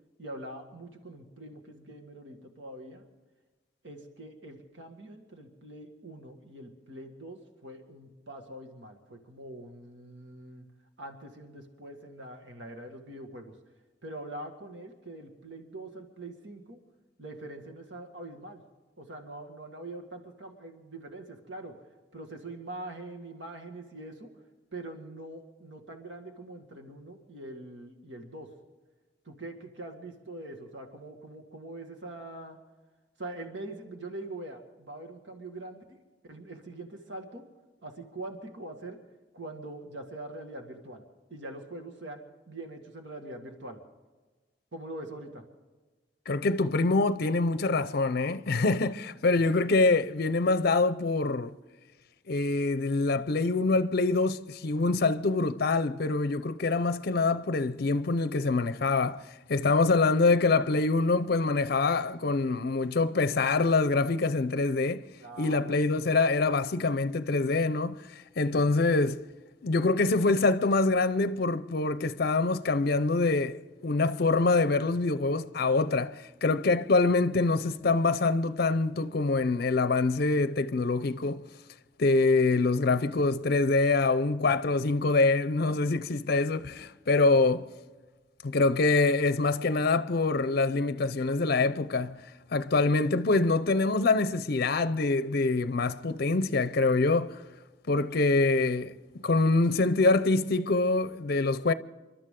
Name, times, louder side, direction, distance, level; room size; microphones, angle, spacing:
voice 1, 0.2-3.1 3.8-10.7 11.0-13.5 14.0-16.8 17.2-18.6 19.0-21.8 22.1-24.3 24.7-28.5 29.3-32.6 33.2-37.4 37.8-39.0 39.3-41.0 41.3-43.8 44.7-45.4 49.3-49.6 65.2-65.7 68.5-68.7, right 2 dB, 80° right, 1.9 m, -43 dB
voice 2, 46.3-51.5 52.3-59.2 59.5-65.0 65.4-68.0 68.4-69.2 69.6-81.4 82.0-87.7 88.4-92.2 92.5-97.4 97.9-98.9 99.2-101.7, left 3 dB, 55° left, 0.6 m, -25 dB
29.0 x 12.5 x 3.7 m
head